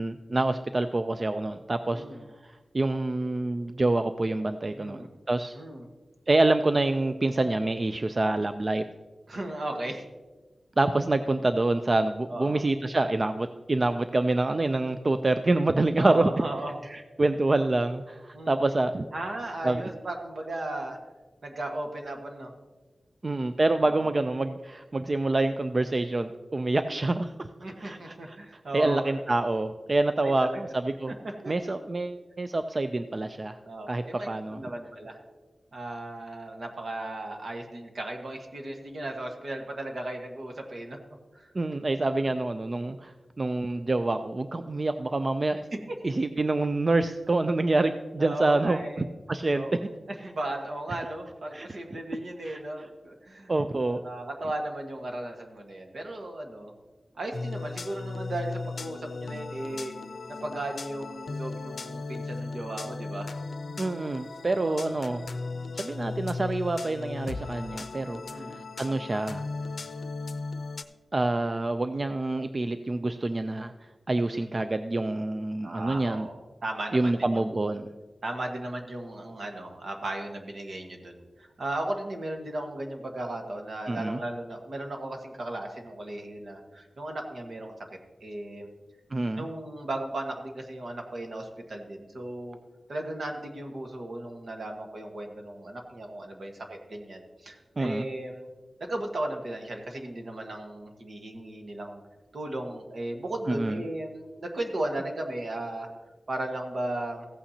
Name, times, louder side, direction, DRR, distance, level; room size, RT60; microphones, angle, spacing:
voice 1, 0.0-2.0 2.4-5.0 5.3-5.6 6.3-8.8 10.8-16.3 16.9-19.0 19.6-19.8 23.2-27.5 27.8-28.4 28.7-31.1 31.5-33.6 33.9-34.6 41.5-45.6 46.0-49.6 51.5-51.7 52.4-52.6 53.5-54.0 63.8-65.3 65.7-69.5 71.1-73.7 74.1-76.3 76.9-77.9 83.9-84.2 89.1-89.5 97.8-98.1 103.5-103.8, right 2 dB, 40° right, 9 dB, 0.4 m, -27 dB
voice 2, 1.9-2.3 4.7-5.1 5.5-5.9 9.3-10.0 12.3-12.6 16.0-16.8 18.3-18.7 19.1-21.0 21.4-22.5 23.8-24.1 26.7-27.0 27.6-29.2 30.2-30.6 31.1-31.2 31.4-31.7 33.6-35.2 35.7-41.0 41.3-41.5 45.5-45.6 48.2-49.0 49.5-49.8 50.2-53.5 53.9-56.7 57.1-59.9 60.3-63.3 64.5-64.9 68.2-68.7 74.2-74.5 75.6-77.5 78.2-88.7 89.3-92.6 92.9-98.5 98.8-102.0 102.3-105.9 106.3-107.3, right 1 dB, 70° right, 2 dB, 1.4 m, -36 dB
sound 1, 57.3-70.8, left 3 dB, 80° left, 0.5 m, -37 dB
15.0 x 8.7 x 2.8 m, 1.3 s
wide cardioid pair, 90°, 0 cm